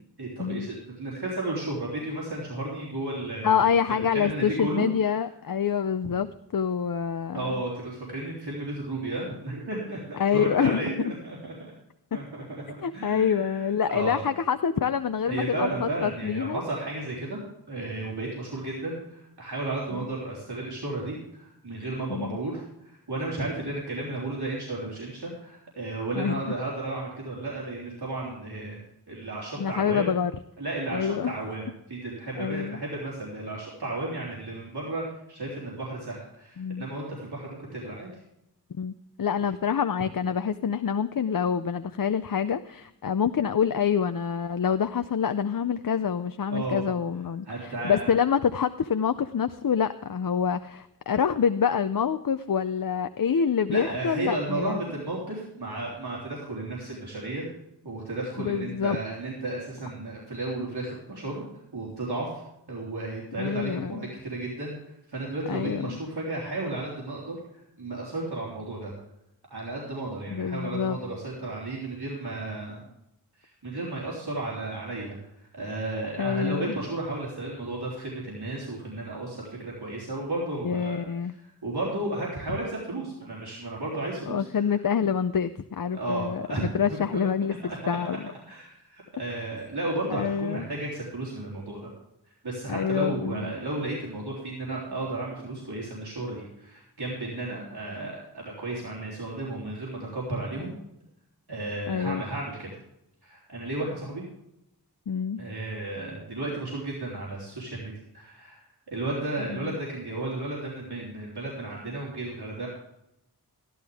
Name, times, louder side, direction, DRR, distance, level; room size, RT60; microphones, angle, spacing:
voice 1, 0.2-4.9 7.3-11.7 12.1-12.6 12.9-13.5 13.8-14.3 15.2-17.4 17.7-28.8 29.1-30.1 30.6-38.1 46.5-46.9 47.5-48.1 53.7-57.5 57.8-61.5 61.7-62.4 62.7-64.8 65.1-68.9 69.5-72.8 73.4-75.2 75.5-81.1 81.6-84.5 85.9-87.0 87.7-88.0 88.5-91.9 92.4-100.7 101.5-102.7 103.2-104.2 105.4-108.6 108.9-112.7, right 2 dB, 80° right, -5 dB, 3.7 m, -33 dB
voice 2, 3.4-7.5 10.2-11.1 12.8-16.6 19.9-20.0 22.1-22.4 26.1-26.4 29.6-30.3 30.9-31.3 32.4-32.8 36.6-36.9 38.7-38.9 39.2-54.8 58.4-59.0 63.4-64.0 65.5-66.0 70.3-71.0 76.2-76.7 80.6-81.3 84.3-87.5 87.9-88.2 90.1-90.7 92.7-93.5 101.9-102.2 105.1-105.4 109.5-109.7, left 7 dB, 60° left, 10 dB, 0.6 m, -26 dB
14.5 x 11.5 x 3.5 m, 0.81 s
wide cardioid pair, 65°, 38 cm